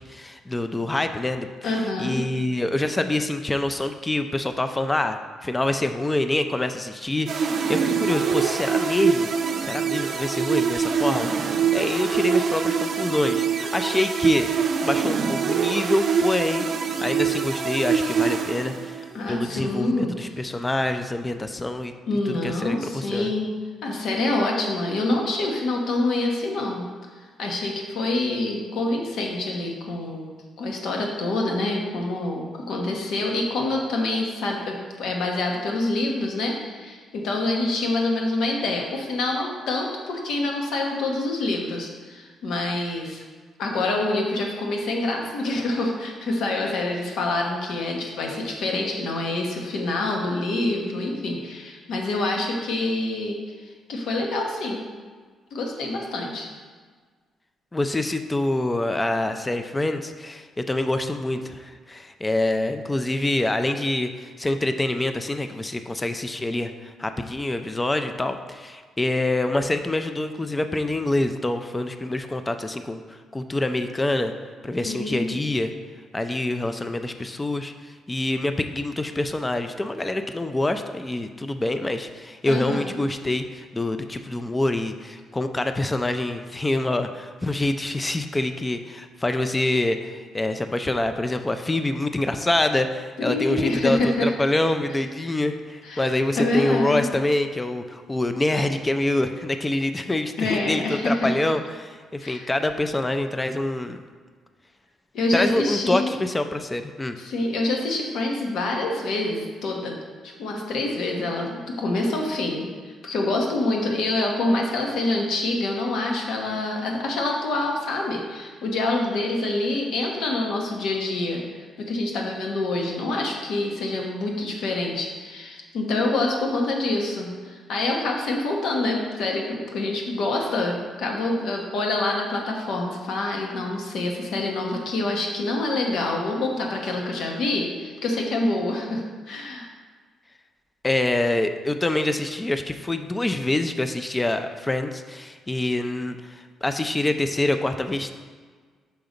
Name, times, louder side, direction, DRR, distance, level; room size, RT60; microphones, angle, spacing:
voice 1, 0.1-1.5 2.0-9.3 9.6-14.5 14.8-21.9 22.4-23.3 57.7-74.3 74.6-75.7 76.1-104.0 105.3-107.2 140.8-148.1, left 2 dB, 15° left, 8 dB, 0.4 m, -26 dB
voice 2, 1.6-2.2 19.1-20.1 22.1-23.5 23.8-26.9 27.4-43.2 43.6-53.4 53.6-54.8 55.5-56.5 74.8-75.4 82.4-83.0 93.2-94.3 95.8-97.1 100.4-101.3 102.2-102.5 105.1-106.1 107.2-139.7, left 2 dB, 75° left, 1 dB, 1.1 m, -26 dB
sound 1, 7.3-19.1, right 6 dB, 55° right, 0.5 m, -24 dB
5.8 x 3.9 x 5.2 m, 1.5 s
cardioid pair, 90°, 0 cm